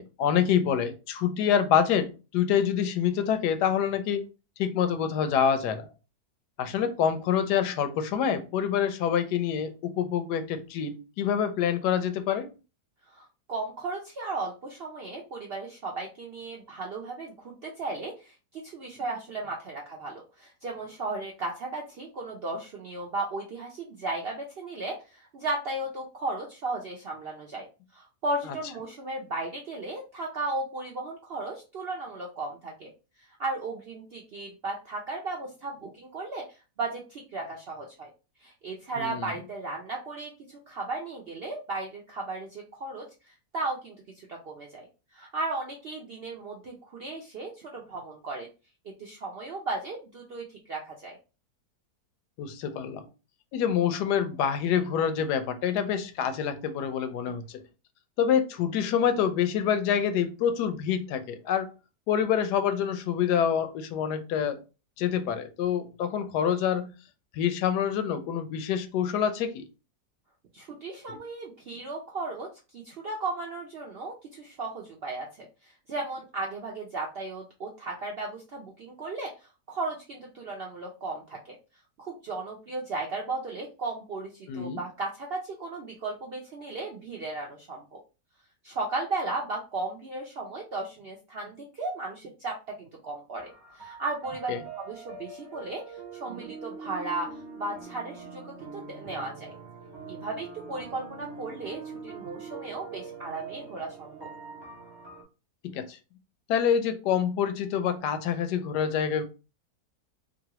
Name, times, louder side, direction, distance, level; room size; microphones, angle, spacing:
voice 1, 0.0-4.2 4.6-5.9 6.6-12.5 39.0-39.3 52.4-53.1 53.5-57.6 58.2-61.7 62.1-64.6 65.0-66.9 67.3-69.6 71.1-71.2 84.5-84.8 94.5-94.6 105.6-106.0 106.5-109.2, left 8 dB, 85° left, 1.2 m, -26 dB
voice 2, 13.1-27.6 27.9-32.9 33.2-38.1 38.4-48.5 49.0-51.2 70.5-81.6 82.0-88.0 88.6-99.5 100.1-104.3, right 2 dB, 70° right, 0.5 m, -35 dB
sound 1, 93.4-105.2, right 5 dB, 35° right, 0.9 m, -43 dB
3.0 x 2.4 x 2.8 m
omnidirectional pair, 1.7 m